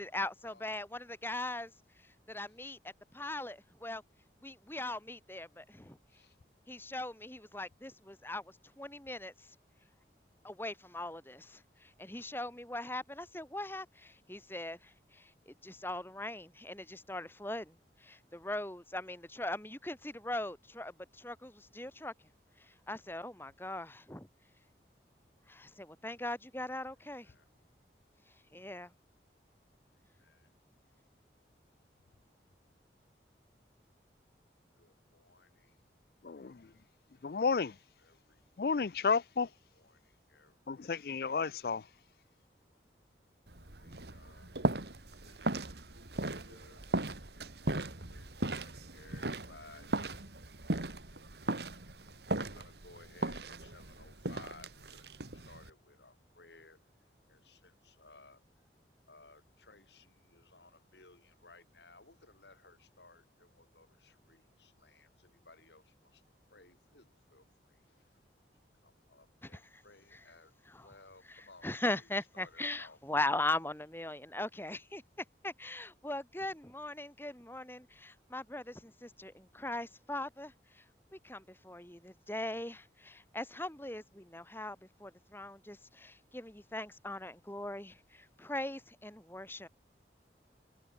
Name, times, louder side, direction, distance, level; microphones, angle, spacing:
voice 1, 0.0-1.7 2.3-2.8 3.1-4.0 4.4-6.0 6.7-9.5 10.4-22.1 22.6-24.3 25.5-27.3 28.5-28.9 69.4-69.6 70.1-70.2 70.7-70.9 71.3-80.8 81.1-89.7, left 2 dB, 10° left, 2.5 m, -40 dB
voice 2, 29.9-30.5 34.8-35.8 38.0-38.9 39.8-40.8 41.2-41.4 43.6-44.6 45.1-47.2 48.1-50.3 52.4-58.7 59.1-72.1 72.3-73.0 73.3-73.4, left 3 dB, 85° left, 6.2 m, -60 dB
voice 3, 36.2-36.7 37.2-37.8 38.6-39.5 40.7-41.9, left 5 dB, 60° left, 0.4 m, -32 dB
sound 1, 43.5-55.7, right 2 dB, 75° right, 2.6 m, -38 dB
head